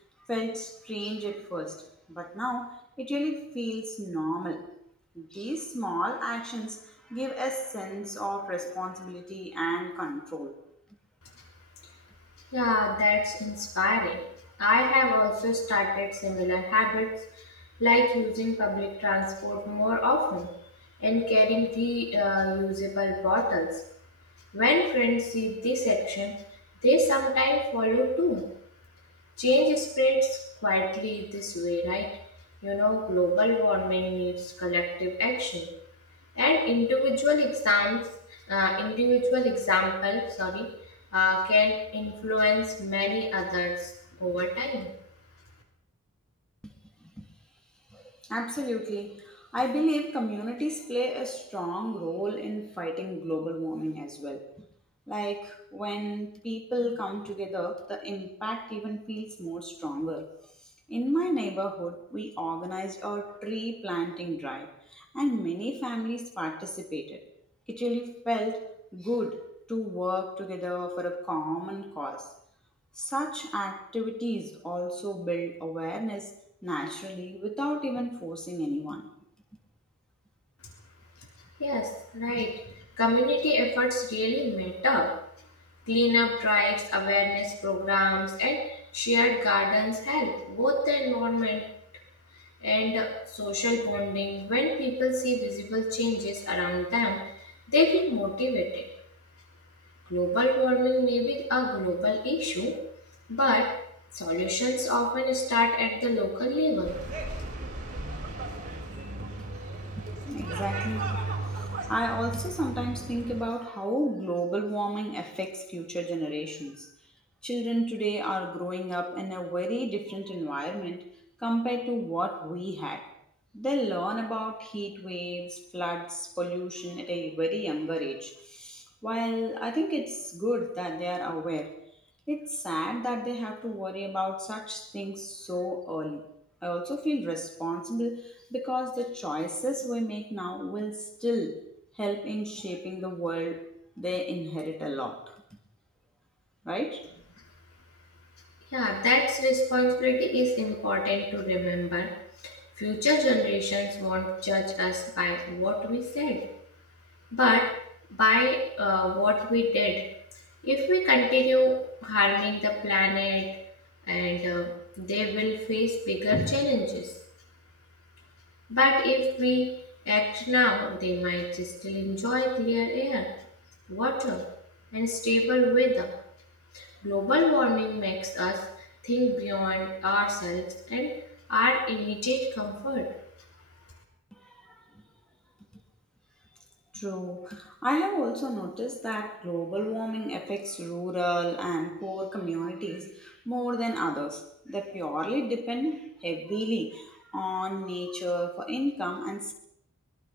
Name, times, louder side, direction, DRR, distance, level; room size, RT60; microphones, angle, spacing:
voice 1, 0.3-4.6 5.1-10.6 46.6-46.7 47.2-47.3 47.9-54.6 55.1-60.3 60.9-67.2 67.7-72.3 73.0-76.3 76.6-79.1 82.3-82.4 110.0-111.2 111.6-111.7 111.9-116.9 117.4-121.1 121.4-123.1 123.5-131.7 132.3-136.2 136.6-141.6 141.9-143.7 144.0-145.3 146.6-147.1 184.3-185.0 186.9-199.5, equal, 5° left, 3 dB, 3.3 m, -32 dB
voice 2, 12.5-14.3 14.6-17.1 17.4-20.5 21.0-23.7 24.5-26.3 26.8-28.4 29.4-32.1 32.6-35.7 36.4-38.0 38.3-40.7 41.1-43.9 44.2-44.9 81.6-82.5 83.0-85.1 85.9-91.6 92.6-98.9 100.1-102.8 103.3-103.7 104.1-106.9 148.7-152.1 152.4-156.4 157.3-157.7 158.2-160.0 160.6-163.5 164.1-164.7 165.0-167.1 168.7-169.7 170.1-173.3 173.9-174.4 174.9-176.1 176.7-181.1 181.5-183.1, left 1 dB, 70° left, 3 dB, 3.9 m, -26 dB
sound 1, 106.8-113.4, right 2 dB, 35° right, 7.8 m, -35 dB
24.5 x 23.5 x 5.9 m, 0.67 s
head